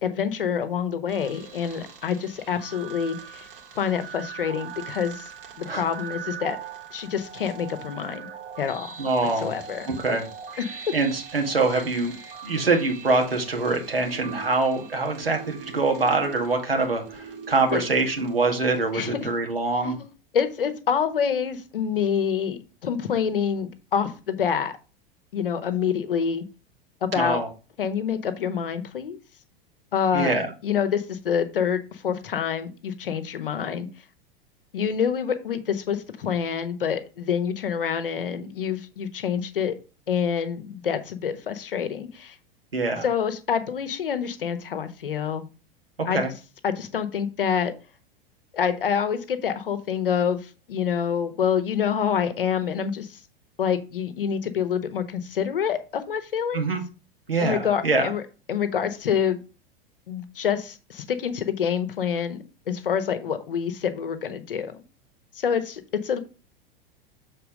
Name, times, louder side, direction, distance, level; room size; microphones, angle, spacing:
voice 1, 0.0-3.5 3.7-5.3 5.6-6.6 6.9-8.3 8.6-9.0 9.4-9.9 10.6-10.7 11.7-11.8 17.7-17.8 18.9-19.3 19.8-20.1 20.3-24.7 25.3-26.4 27.0-27.4 27.8-29.2 29.9-33.9 34.7-39.7 40.1-42.4 43.0-45.5 46.1-46.2 46.6-47.7 48.5-53.2 53.6-56.6 57.4-58.2 58.5-59.4 60.1-62.4 62.7-64.8 65.3-66.2, left 7 dB, 70° left, 1.1 m, -27 dB
sound 1, 1.1-19.4, right 7 dB, 65° right, 2.0 m, -41 dB
voice 2, 9.0-9.5 9.9-10.3 10.9-12.2 12.4-20.0 27.1-27.5 30.1-30.5 42.7-43.1 46.1-46.3 56.5-56.8 57.3-58.1, right 3 dB, 80° right, 1.8 m, -24 dB
6.9 x 4.2 x 5.2 m
figure-of-eight pair, 90°, 29 cm